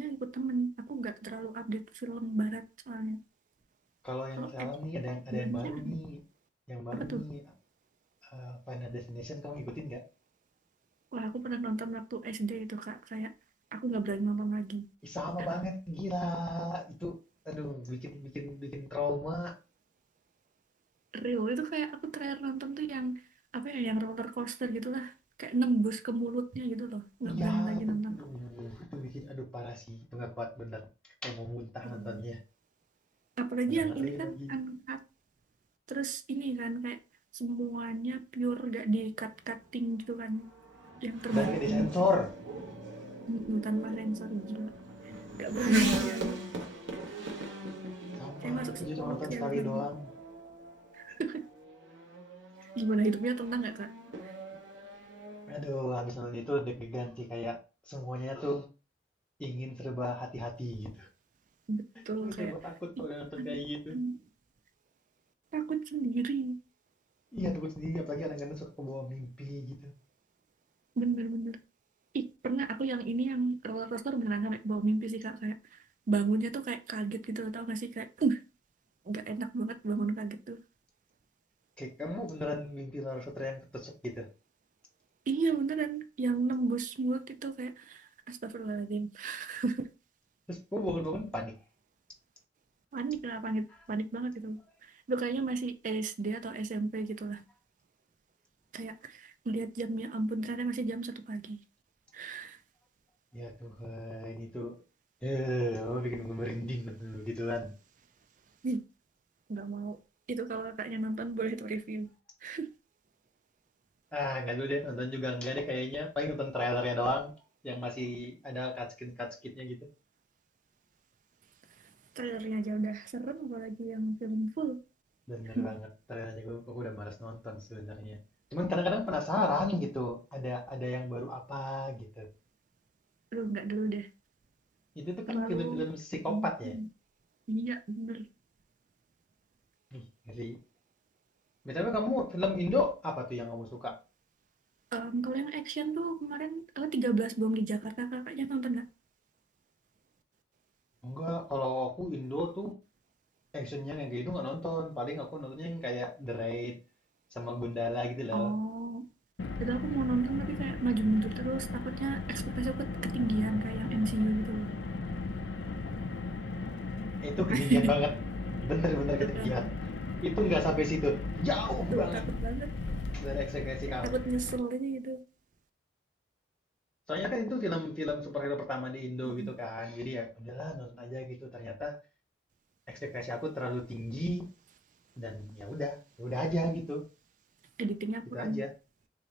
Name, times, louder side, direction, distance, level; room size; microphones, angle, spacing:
voice 1, 0.0-3.2 4.4-4.7 5.3-5.9 6.9-7.2 11.1-13.3 13.7-14.9 21.1-23.2 23.5-25.1 25.4-28.3 31.8-32.2 33.4-35.0 35.9-37.0 37.3-40.5 41.0-41.9 43.3-44.7 45.4-46.4 48.4-49.9 50.9-51.4 52.8-53.9 54.2-54.3 61.7-62.5 63.0-63.1 63.4-63.6 63.9-64.2 65.5-66.6 71.0-71.6 72.1-75.8 76.1-78.4 79.1-80.6 85.3-89.9 92.9-97.4 98.7-101.6 102.1-102.6 108.6-108.8 109.5-110.0 110.3-112.1 112.4-112.7 122.2-124.8 125.5-125.8 133.3-134.1 135.3-135.8 136.3-136.9 137.5-138.3 144.9-148.9 158.3-159.1 159.6-164.7 167.5-167.9 169.4-169.5 171.9-172.7 173.9-175.2 179.3-179.5 187.8-188.6, right 3 dB, 45° right, 0.4 m, -33 dB
voice 2, 4.0-6.2 6.7-7.4 8.2-10.0 15.0-17.2 17.5-19.5 27.2-30.8 31.2-32.4 33.7-34.5 41.3-42.3 48.2-50.1 55.5-57.6 57.9-58.7 59.4-61.1 62.2-64.0 67.3-69.9 81.8-84.3 90.5-91.5 103.3-104.8 105.2-107.7 114.1-117.3 117.6-119.8 125.3-125.8 126.1-128.2 128.5-132.3 135.0-136.8 139.9-140.6 141.6-144.0 151.0-152.7 153.5-156.8 157.3-158.5 167.2-168.1 168.5-169.7 170.2-172.2 173.1-174.2 177.1-182.0 182.9-184.5 185.2-187.0 188.3-188.7, left 1 dB, 5° left, 0.7 m, -35 dB
Race car auto racing / Accelerating revving vroom, 39.3-55.5, right 1 dB, 90° right, 0.9 m, -38 dB
Car, 159.4-174.6, left 3 dB, 75° left, 0.5 m, -36 dB
3.9 x 2.7 x 3.1 m
head